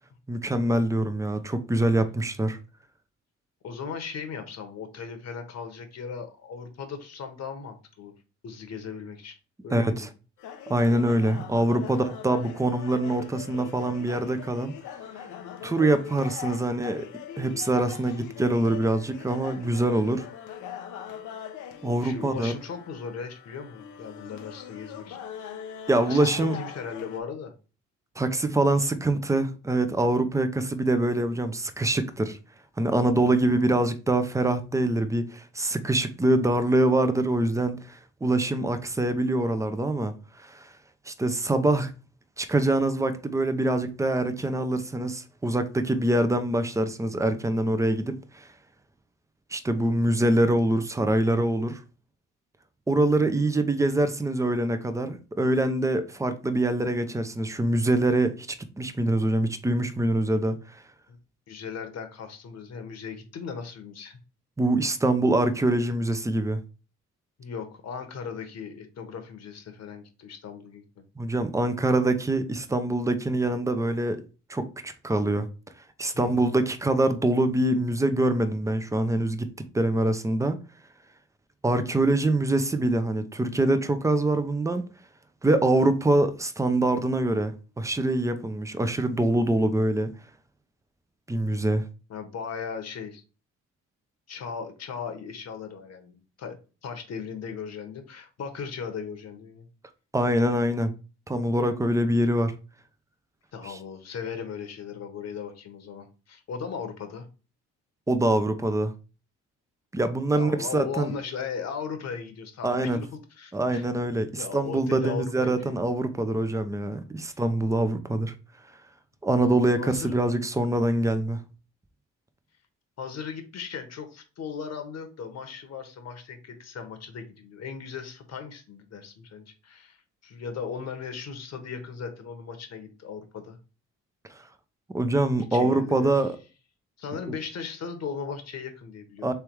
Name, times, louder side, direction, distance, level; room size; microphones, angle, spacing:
voice 1, 0.3-2.6 9.7-10.1 10.7-14.7 15.6-17.1 17.4-20.3 21.8-22.5 25.9-26.6 28.2-32.4 32.8-40.1 40.4-40.7 41.1-41.9 42.4-48.5 49.5-51.8 52.9-58.5 58.8-60.6 64.6-66.6 71.2-74.2 74.5-75.5 76.0-79.5 79.7-80.6 81.6-84.8 85.4-90.1 91.3-91.8 100.1-100.9 101.3-102.5 103.6-103.8 108.1-108.9 109.9-111.1 112.6-113.0 113.5-118.3 119.2-121.4 134.9-136.4 139.2-139.3, right 1 dB, 10° right, 0.6 m, -24 dB
voice 2, 3.6-8.1 8.4-9.3 9.6-10.1 11.8-12.1 12.3-12.4 21.8-25.5 25.9-27.5 33.4-33.8 61.1-61.2 61.5-64.2 67.4-70.8 76.1-76.6 92.1-93.2 94.3-96.6 96.8-99.7 103.5-107.3 110.3-113.9 114.4-115.8 117.3-117.4 119.7-120.2 123.0-130.0 130.2-133.6 135.3-136.2 137.0-139.3, left 6 dB, 60° left, 1.2 m, -37 dB
sound 1, 10.4-27.2, left 9 dB, 80° left, 0.8 m, -41 dB
3.4 x 3.3 x 4.6 m
cardioid pair, 90°, 30 cm